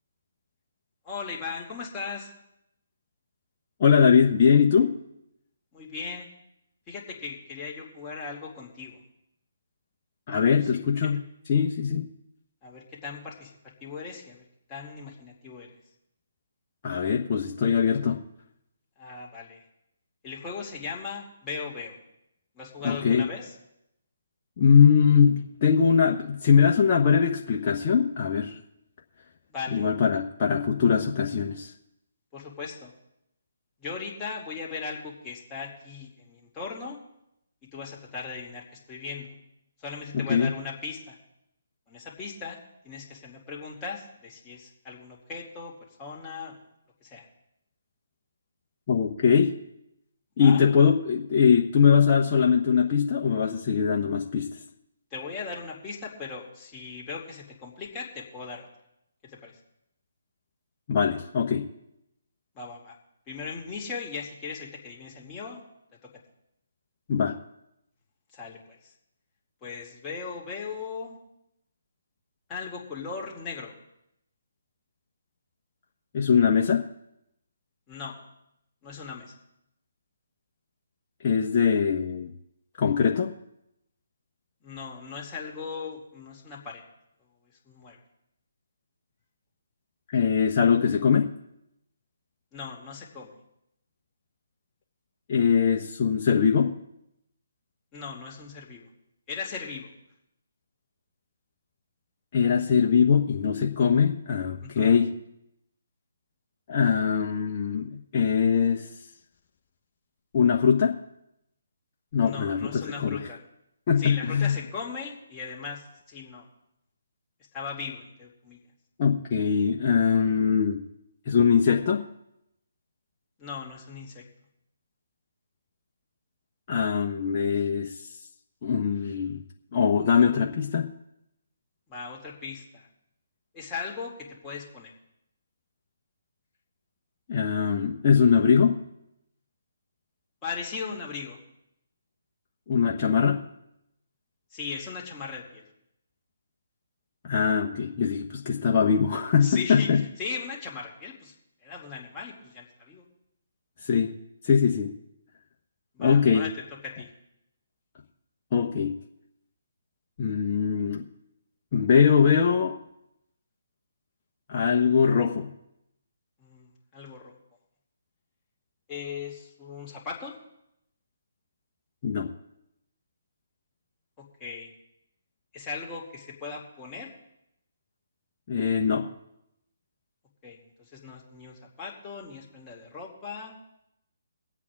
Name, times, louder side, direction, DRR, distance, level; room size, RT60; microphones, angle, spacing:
voice 1, 1.0-2.3 5.7-6.3 6.9-9.0 10.4-10.6 12.6-13.5 13.8-14.4 14.7-15.7 19.0-19.6 20.2-21.9 22.5-23.5 29.5-29.9 32.3-32.9 33.8-37.0 37.7-39.4 39.8-41.2 41.9-42.6 42.8-45.7 46.0-46.6 47.0-47.2 50.4-50.7 55.1-58.7 59.4-59.5 62.5-63.0 63.3-65.6 68.3-68.9 69.6-71.2 72.5-73.7 77.9-78.1 78.8-79.3 84.6-86.8 87.7-88.0 92.5-93.3 97.9-98.9 99.3-99.9 104.6-105.0 112.2-113.4 114.0-116.5 117.5-118.6 123.4-124.2 131.9-132.9 133.5-134.9 140.4-141.4 144.5-145.6 149.4-151.3 151.6-153.0 155.9-157.1 166.4-167.3 168.9-170.4 174.2-174.7 175.5-177.1 180.4-180.6 180.9-183.5, left 5 dB, 20° left, -3 dB, 2.8 m, -38 dB
voice 2, 3.8-4.9 10.3-11.2 11.5-12.1 16.8-18.2 22.8-23.3 24.6-28.5 29.7-31.7 40.1-40.5 48.9-49.5 50.4-54.5 60.9-61.7 67.1-67.4 76.1-76.8 81.2-82.3 82.8-83.3 90.1-91.3 95.3-96.8 102.3-105.1 106.7-108.8 110.3-111.0 112.1-113.2 113.9-114.6 119.0-120.8 121.3-122.0 126.7-127.9 128.6-129.4 129.7-130.9 137.3-138.8 142.7-143.4 147.2-150.0 153.9-154.1 154.4-154.9 156.0-156.4 158.5-158.9 160.2-161.0 161.7-162.7 164.5-165.5 172.0-172.3 178.5-179.1, left 6 dB, 40° left, -1 dB, 1.2 m, -22 dB
23.5 x 8.3 x 3.7 m, 0.82 s
figure-of-eight pair, 145°, 0 cm